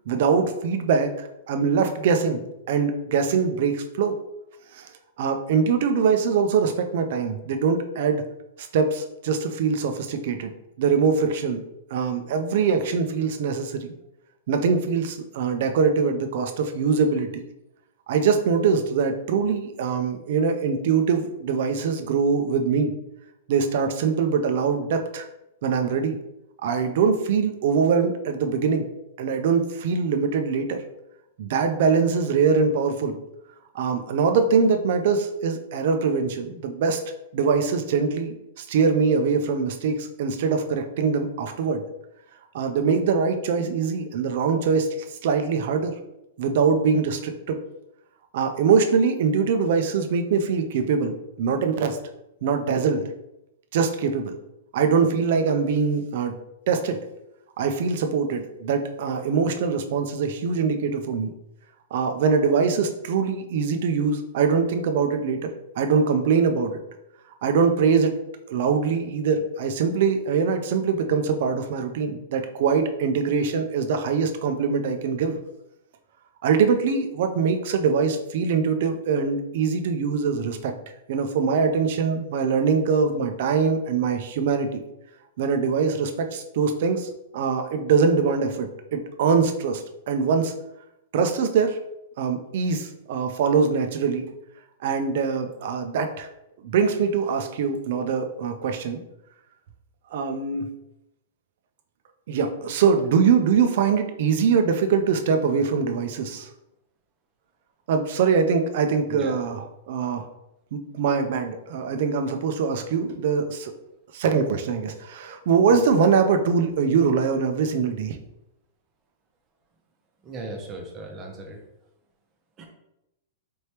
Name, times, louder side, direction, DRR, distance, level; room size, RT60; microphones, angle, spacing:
voice 1, 0.1-4.1 4.7-4.9 5.2-8.2 8.6-10.5 10.8-11.6 11.9-13.9 14.5-17.3 18.1-22.9 23.5-25.3 25.6-26.2 26.6-28.9 29.2-30.8 31.4-33.1 33.7-37.0 37.3-41.8 42.5-46.0 46.4-47.6 48.3-52.0 52.4-53.1 53.7-54.3 54.7-56.4 56.7-57.0 57.6-61.3 61.9-65.5 65.8-66.8 67.4-68.2 68.5-75.4 76.4-80.7 81.1-84.8 85.4-90.5 91.1-91.8 92.2-94.3 94.8-96.3 96.6-99.0 100.1-100.7 102.3-106.5 107.9-110.3 110.7-113.7 114.1-118.2, right 5 dB, 50° right, 7 dB, 0.5 m, -23 dB
voice 2, 120.2-121.6 122.6-122.7, right 2 dB, 20° right, 1 dB, 0.7 m, -37 dB
4.3 x 3.3 x 2.9 m, 0.87 s
supercardioid pair, 170°, 0 cm